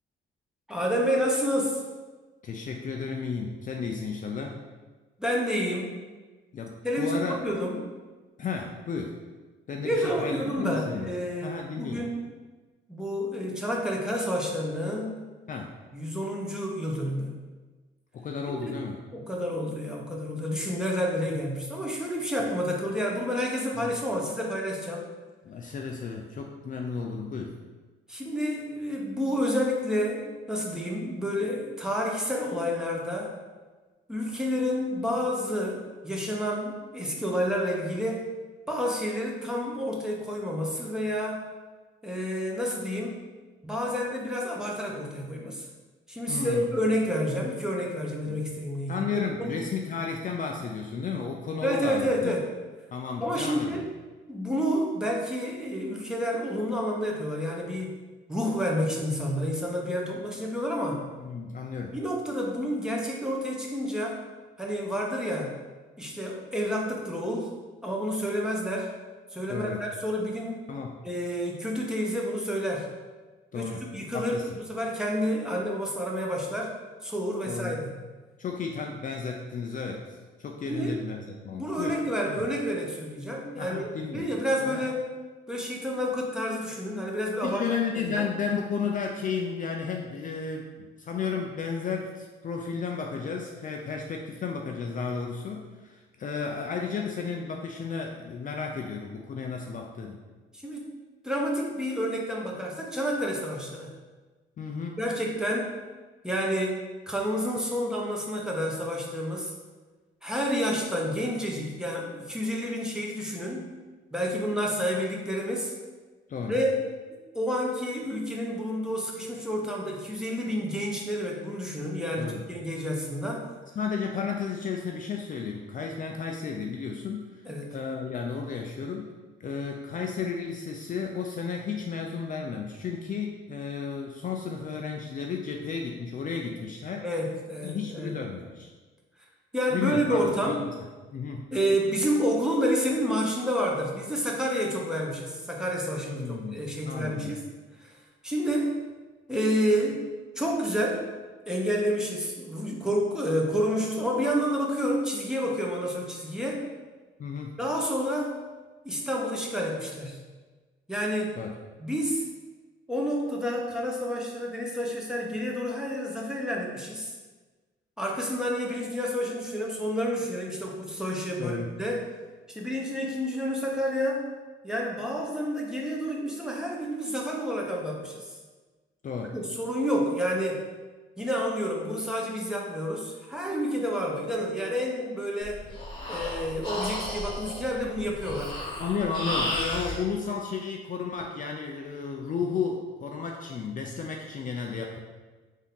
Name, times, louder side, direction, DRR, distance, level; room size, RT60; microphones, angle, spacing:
voice 1, 0.7-1.8 5.2-5.9 6.8-7.9 9.8-12.2 12.9-15.2 15.9-17.4 18.5-18.8 19.1-25.1 28.1-33.3 34.1-38.2 38.7-41.4 42.0-43.2 43.6-45.6 46.1-49.1 49.4-49.5 51.6-52.4 53.2-53.8 54.3-57.9 58.3-61.0 61.9-64.2 64.6-65.5 66.0-67.5 67.8-68.9 69.3-70.6 71.0-72.9 73.5-76.7 77.0-77.9 80.7-81.0 81.5-85.0 85.5-87.7 87.9-88.3 100.6-100.9 101.2-103.9 105.0-105.7 106.2-109.5 110.2-113.7 114.1-115.7 116.5-116.8 117.3-123.5 127.5-127.8 137.0-138.1 139.5-140.6 141.5-147.5 147.8-147.9 148.2-148.8 149.3-150.0 150.4-151.0 151.5-156.7 157.6-158.4 158.8-160.2 160.9-161.4 161.8-162.3 162.9-167.1 168.0-172.1 172.5-174.3 174.6-178.3 179.3-180.6 181.2-185.6 186.1-188.6, equal, 5° right, -2 dB, 0.8 m, -29 dB
voice 2, 2.4-4.6 6.5-7.3 8.4-9.2 9.7-11.1 11.4-12.1 15.5-15.7 18.1-19.0 23.8-23.9 25.4-27.6 46.3-46.7 48.3-48.4 48.9-52.3 52.9-53.8 61.2-62.0 69.5-69.9 70.7-71.0 73.5-73.9 74.1-74.5 77.4-77.8 78.4-82.0 82.3-82.5 83.6-84.3 84.7-84.8 87.4-100.2 104.6-105.0 116.3-116.6 122.2-122.4 123.8-127.3 127.7-129.1 129.4-137.1 137.6-138.7 139.7-140.8 141.1-141.5 146.1-147.4 157.2-157.5 161.4-161.6 171.4-171.8 179.0-179.4 188.8-195.0, left 5 dB, 40° left, 1 dB, 0.4 m, -33 dB
Breathing, 185.4-190.0, left 1 dB, 25° left, 1.1 m, -33 dB
3.5 x 2.7 x 3.7 m, 1.3 s
cardioid pair, 90°, 20 cm